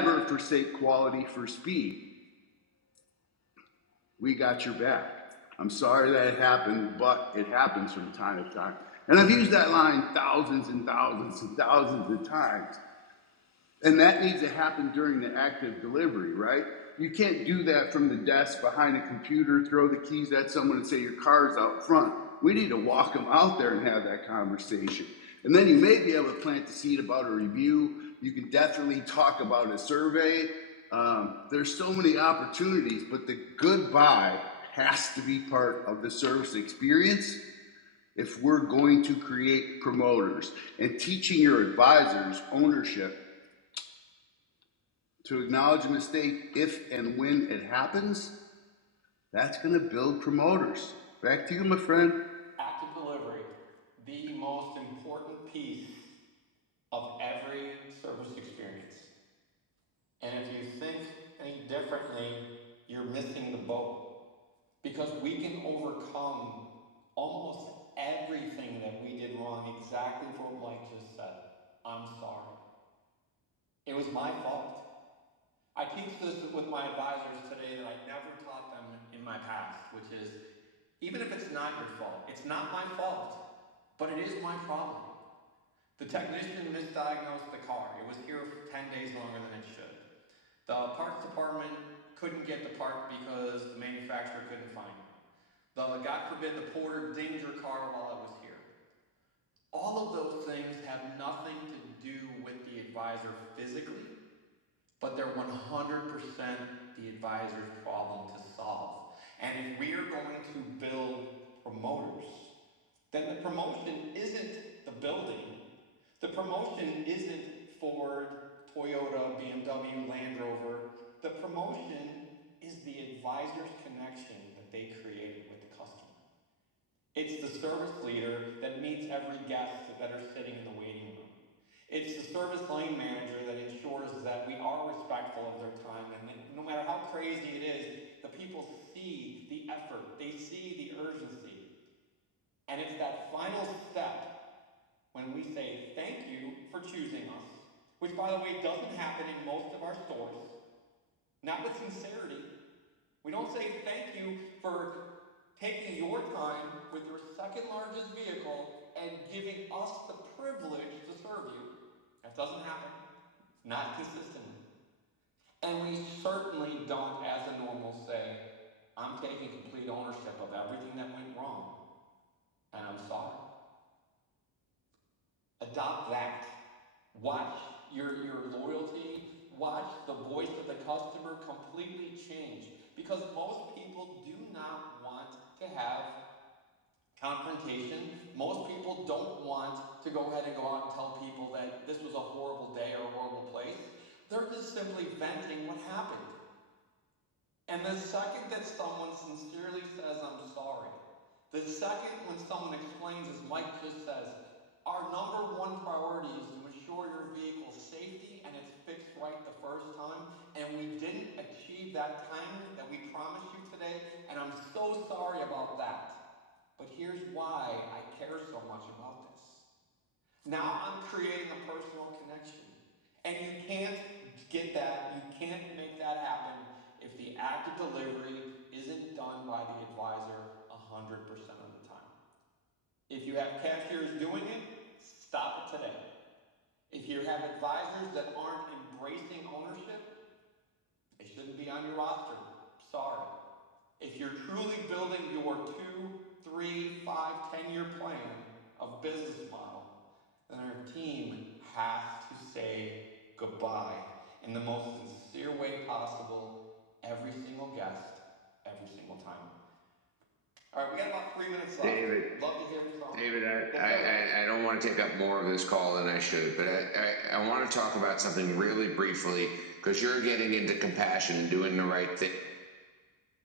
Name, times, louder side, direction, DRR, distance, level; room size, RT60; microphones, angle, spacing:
voice 1, 0.0-1.9 4.2-5.1 5.6-8.7 9.1-12.7 13.8-16.7 17.0-22.1 22.4-30.5 30.9-37.4 38.2-43.1 43.8-43.9 45.2-48.3 49.3-50.9 51.2-52.2, left 7 dB, 35° left, 9 dB, 0.7 m, -26 dB
voice 2, 52.6-53.5 54.0-56.1 56.9-59.1 60.2-62.5 62.9-63.9 64.8-66.6 67.2-71.4 71.8-72.5 73.9-74.7 75.7-80.4 81.0-83.4 84.0-85.0 86.0-90.0 90.3-90.4 90.7-91.8 92.2-95.0 95.8-98.6 99.7-104.1 105.0-106.7 106.9-111.3 111.6-112.5 113.1-115.6 116.2-117.5 117.8-118.4 118.7-120.9 121.2-122.2 122.6-125.9 127.1-131.3 131.7-137.9 138.2-141.6 142.7-144.3 145.1-147.6 148.0-150.5 151.4-152.5 153.2-155.1 155.6-158.7 158.9-161.7 162.2-163.0 163.6-164.6 165.6-168.4 169.0-171.7 172.7-173.4 175.6-176.5 177.1-179.2 179.5-185.3 185.6-186.1 187.2-196.3 197.7-200.9 201.5-204.3 204.8-216.0 216.8-219.6 220.4-222.7 223.2-226.7 227.0-228.4 228.7-232.1 233.1-234.6 235.0-236.0 236.9-240.0 241.2-242.4 242.8-243.3 244.0-246.1 246.4-248.5 248.8-249.9 250.5-253.0 253.4-256.5 257.0-258.1 258.6-259.5 260.7-262.0 262.3-263.3 263.7-264.1, right 2 dB, 85° right, -2 dB, 3.2 m, -39 dB
voice 3, 261.8-262.2 263.1-272.3, right 4 dB, 35° right, 4 dB, 1.3 m, -30 dB
16.5 x 6.0 x 8.5 m, 1.4 s
cardioid pair, 135°, 45 cm